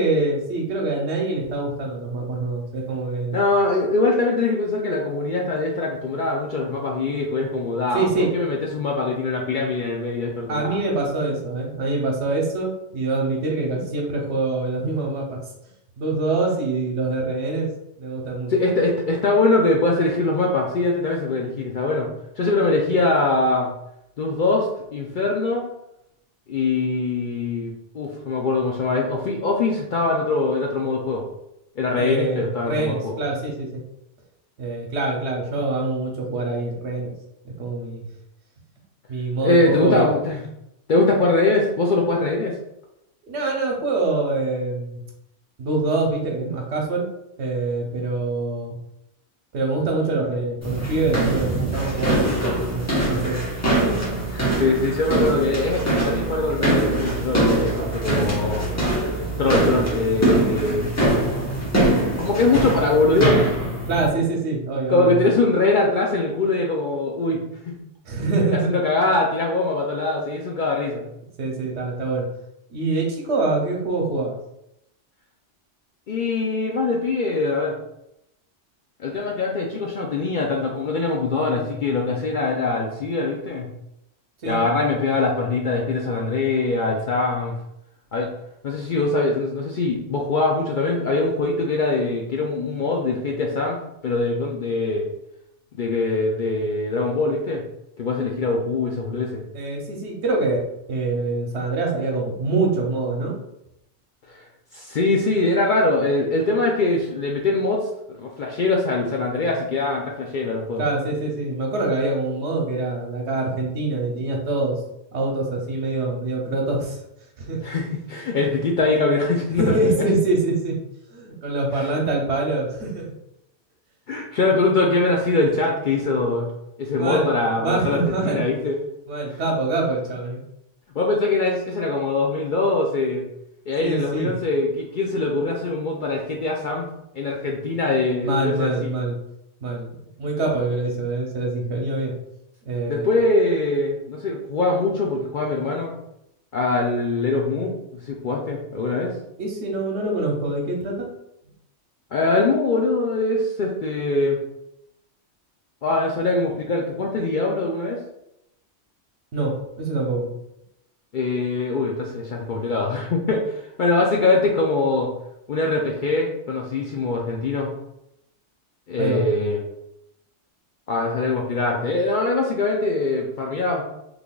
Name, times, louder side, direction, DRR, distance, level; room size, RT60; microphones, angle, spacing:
voice 1, 0.0-3.4 7.9-8.3 10.5-15.4 16.0-17.7 18.0-18.5 32.0-33.8 34.6-37.1 37.4-38.0 39.1-40.0 43.2-45.0 45.6-47.1 47.4-48.8 49.5-53.4 63.9-65.3 68.1-68.7 71.4-72.3 72.7-74.4 84.4-84.6 99.5-100.6 100.9-103.3 110.8-114.8 115.1-117.0 117.4-117.6 119.6-120.8 121.1-123.1 127.0-127.3 127.6-128.4 129.1-130.4 133.8-134.3 138.2-139.2 139.6-139.9 140.2-142.1 142.6-143.1 149.4-151.1 159.3-160.3 169.0-169.2, right 3 dB, 70° right, 0 dB, 1.1 m, -25 dB
voice 2, 3.3-8.1 8.3-10.8 18.5-22.1 22.4-23.7 24.2-25.7 26.5-31.3 31.8-33.2 39.4-40.4 40.9-42.5 54.3-58.7 59.4-60.9 62.2-63.6 64.9-67.7 68.6-71.1 76.1-77.8 79.0-83.7 84.4-87.5 88.1-88.3 88.6-93.8 94.0-95.1 95.7-97.6 98.0-99.4 104.3-104.4 104.7-107.9 108.2-110.9 117.6-120.1 124.1-126.5 126.8-128.8 130.9-133.3 133.7-136.9 137.1-138.9 142.9-145.9 146.5-149.1 152.1-154.4 155.8-158.0 161.1-165.1 165.5-167.7 168.9-169.6 170.9-173.8, left 3 dB, 60° left, -1 dB, 0.5 m, -22 dB
sound 1, 50.6-64.1, right 1 dB, 15° left, 0.9 m, -23 dB
3.7 x 3.3 x 2.3 m, 0.82 s
omnidirectional pair, 1.2 m